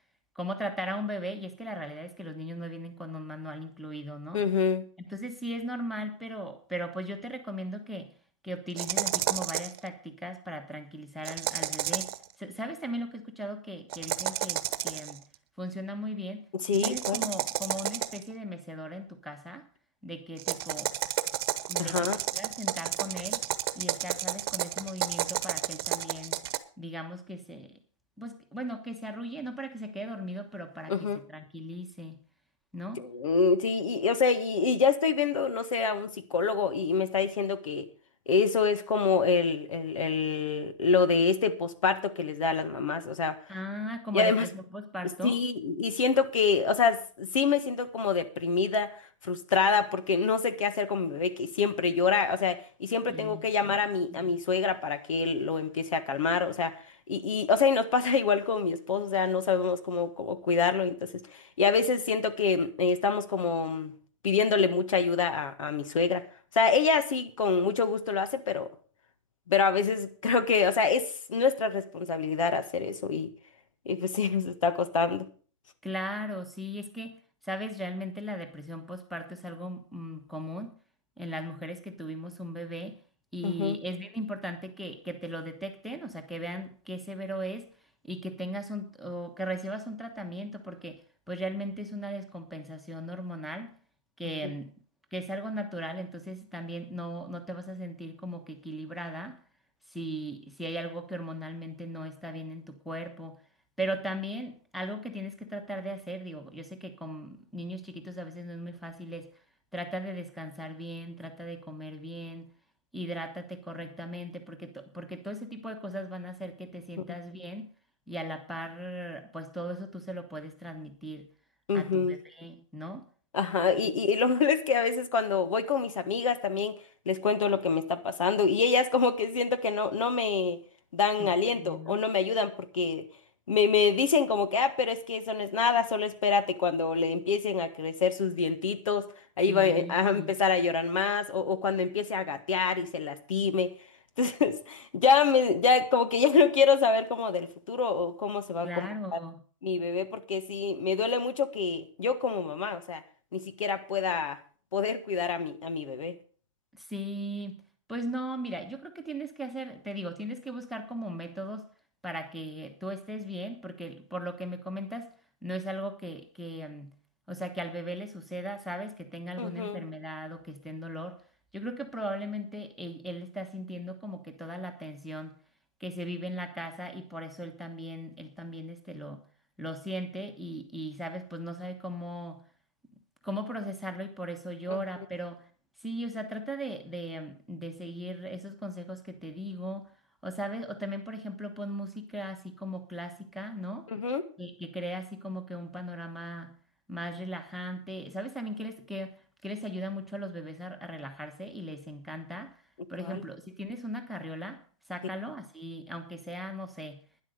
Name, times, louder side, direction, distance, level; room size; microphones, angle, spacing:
voice 1, 0.3-4.5 5.1-8.1 8.4-15.3 15.6-16.5 16.8-19.7 20.0-20.9 21.7-23.4 23.7-26.4 26.8-27.8 28.2-32.2 32.7-33.0 43.5-45.4 53.1-53.8 54.1-54.3 75.8-80.8 81.2-83.0 83.3-87.7 88.1-91.0 91.3-93.8 94.2-94.7 95.1-99.4 99.9-103.4 103.8-109.3 109.7-112.5 112.9-117.7 118.1-121.3 121.7-123.1 123.8-123.9 131.2-132.0 139.5-140.3 148.6-149.4 156.7-157.6 157.9-161.7 162.0-165.1 165.4-166.9 167.3-171.2 171.5-175.4 175.8-179.2 179.6-182.4 183.2-185.5 185.8-189.9 190.2-193.9 194.4-196.6 196.9-202.6 202.9-204.6 204.9-207.0, equal, ahead, 1.2 m, -38 dB
voice 2, 4.3-4.8 16.6-17.3 21.8-22.2 30.9-31.2 33.0-37.9 38.3-43.4 44.1-44.5 45.2-56.8 57.1-63.9 64.2-66.2 66.5-68.7 69.5-73.3 73.8-75.3 83.4-83.8 94.4-94.5 121.7-122.2 123.3-126.8 127.0-130.6 130.9-133.1 133.5-143.7 144.2-148.9 149.1-149.2 149.6-153.0 153.3-154.4 154.7-156.1 169.4-169.9 184.7-184.8 193.9-194.2 203.0-203.2, left 5 dB, 85° left, 1.7 m, -26 dB
sound 1, 8.8-9.8 11.2-12.2 13.9-15.2 16.7-18.3 20.4-26.6, right 13 dB, 50° right, 1.0 m, -31 dB
12.0 x 10.5 x 5.1 m
hypercardioid pair, 155°, 16 cm